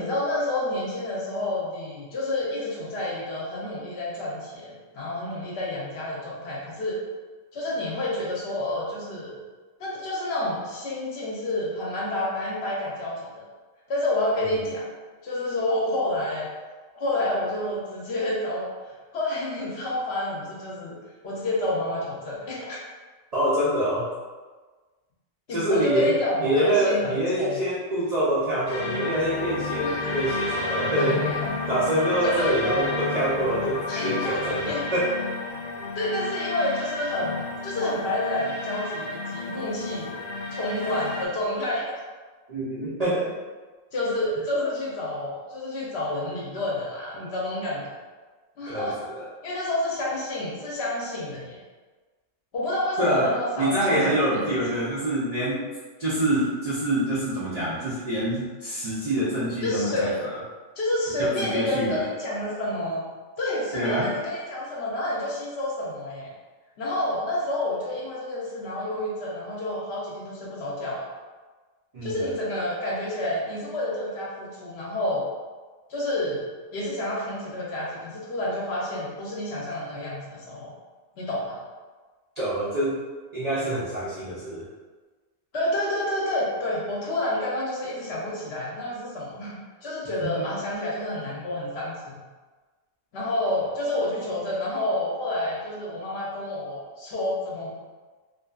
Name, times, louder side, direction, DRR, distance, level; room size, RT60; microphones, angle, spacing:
voice 1, 0.0-7.0 7.5-9.4 9.8-13.4 13.9-14.9 15.2-16.5 16.9-21.0 21.2-22.8 25.5-27.1 27.4-27.6 29.8-30.3 31.0-31.5 32.2-32.9 33.9-34.8 35.9-40.1 40.5-41.9 43.9-48.0 48.6-49.0 49.4-51.6 52.5-54.5 59.6-60.2 60.8-63.0 63.4-66.3 66.8-71.1 72.0-75.3 75.9-80.7 81.2-81.6 85.5-92.2 93.1-97.7, left 1 dB, 60° left, -5 dB, 0.8 m, -29 dB
voice 2, 23.3-24.1 25.5-26.1 26.4-31.2 31.7-35.3 42.5-43.4 48.7-49.2 53.0-55.7 56.0-60.4 61.2-62.0 63.7-64.1 71.9-72.2 82.4-83.0 83.3-84.7 90.2-90.5, right 1 dB, 80° right, -9 dB, 0.3 m, -26 dB
sound 1, 28.7-41.3, left 3 dB, 85° left, 1.0 m, -31 dB
2.5 x 2.4 x 2.3 m, 1.3 s
omnidirectional pair, 1.4 m